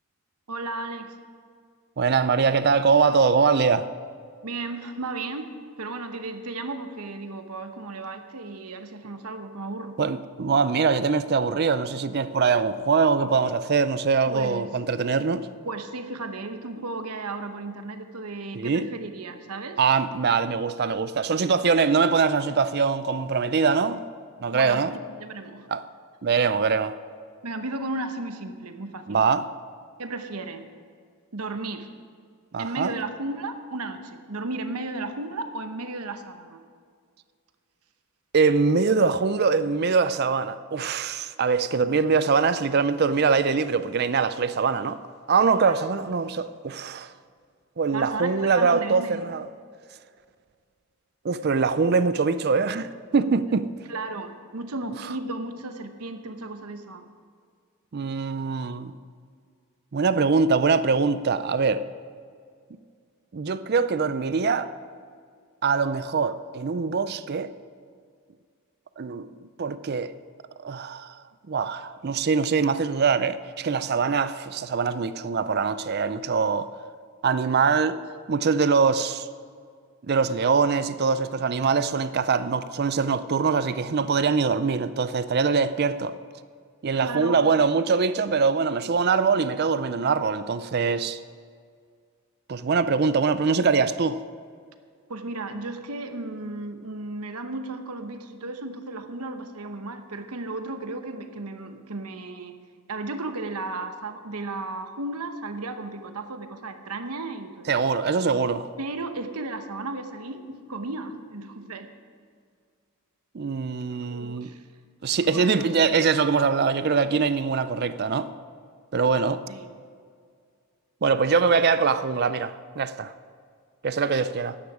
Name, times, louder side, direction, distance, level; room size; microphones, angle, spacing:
voice 1, 0.5-1.2 4.4-10.0 14.3-14.7 15.7-19.8 24.5-25.7 27.4-29.4 30.0-30.6 31.3-31.9 32.6-36.6 45.6-45.8 47.9-49.3 53.9-57.1 87.0-87.4 95.1-102.6 102.9-107.7 108.8-111.9 113.9-114.6 115.3-116.0 119.5-119.7, right 2 dB, 85° right, 1.0 m, -34 dB
voice 2, 2.0-3.9 10.0-15.5 18.5-18.9 19.8-24.0 24.4-24.9 25.7-25.8 26.2-26.9 29.1-29.4 32.5-32.9 38.3-45.0 45.3-47.1 47.8-49.5 51.2-53.7 57.9-58.9 59.9-61.8 63.3-64.7 65.6-67.5 69.0-69.3 69.6-70.1 70.6-71.1 71.5-76.7 77.2-78.0 78.3-79.3 80.0-86.1 86.8-91.2 92.5-94.2 107.7-108.7 113.3-114.5 115.0-118.3 118.9-119.4 121.0-123.1 123.8-124.6, right 5 dB, 45° right, 0.4 m, -23 dB
12.5 x 10.0 x 4.9 m
head